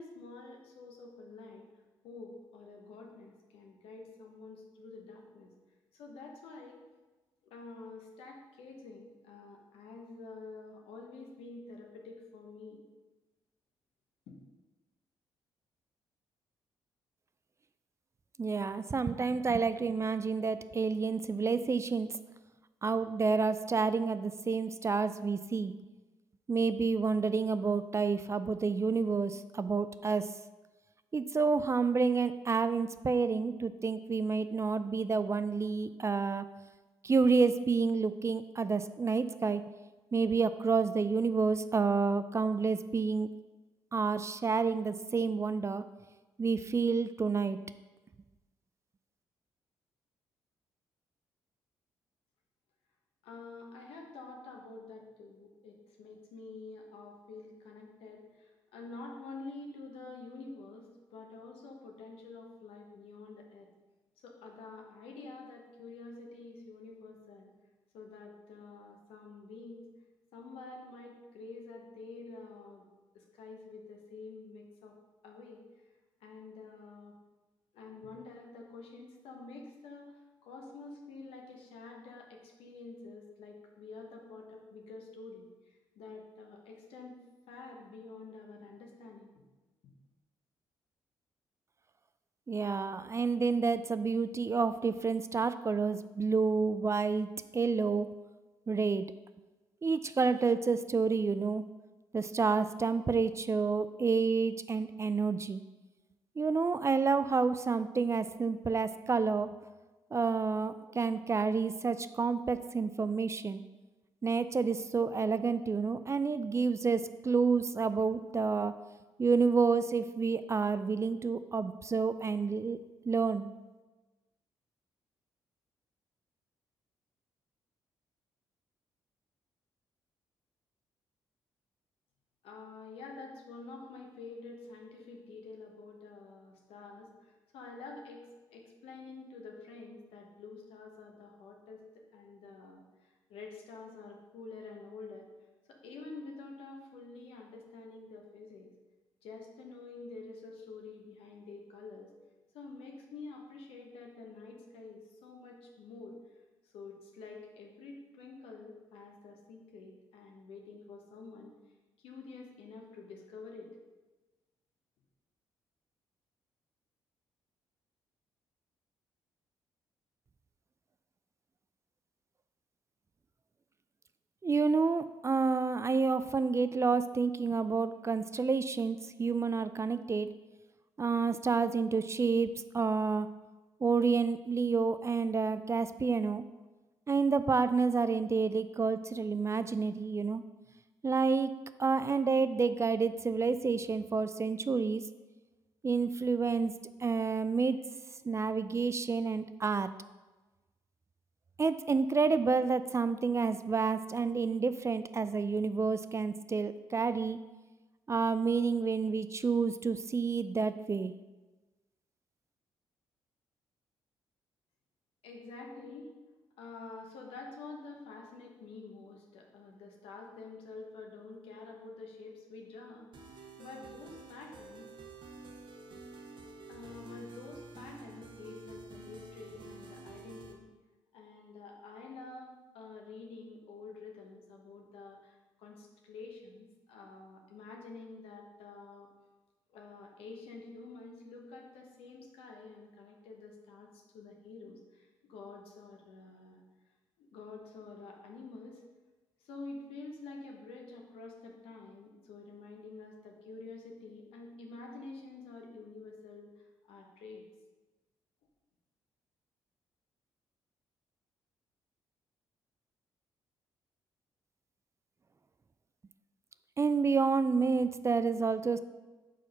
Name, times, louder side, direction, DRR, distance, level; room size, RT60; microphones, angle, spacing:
voice 1, 0.0-1.6 2.0-5.5 5.9-6.8 7.4-12.8 14.3-14.4 53.2-63.7 64.2-67.5 67.9-69.9 70.3-72.9 73.1-75.0 75.2-75.6 76.2-77.1 77.7-87.2 87.5-89.3 89.8-89.9 132.4-145.3 145.7-148.7 149.2-152.1 152.5-156.2 156.6-161.5 162.0-163.7 215.2-216.1 216.6-223.1 223.6-224.9 226.7-230.7 231.1-239.1 239.7-246.6 247.2-248.8 249.4-256.5 256.8-257.4, left 3 dB, 80° left, 1 dB, 1.0 m, -48 dB
voice 2, 18.4-22.1 22.8-25.7 26.5-30.3 31.1-36.5 37.0-39.6 40.1-43.3 43.9-45.8 46.4-47.6 92.5-98.1 98.7-99.1 99.8-101.6 102.1-105.6 106.4-109.5 110.1-113.6 114.2-118.7 119.2-122.8 123.1-123.5 174.4-180.3 181.0-183.3 183.8-186.4 187.1-190.4 191.0-191.5 191.8-195.0 195.8-196.7 197.0-197.8 198.2-199.9 201.6-207.4 208.1-211.1 266.8-268.8, right 4 dB, 30° right, 12 dB, 0.3 m, -29 dB
sound 1, 223.1-230.5, right 3 dB, 55° right, 1.0 m, -50 dB
4.7 x 4.3 x 5.7 m, 1.2 s
supercardioid pair, 50°, 10 cm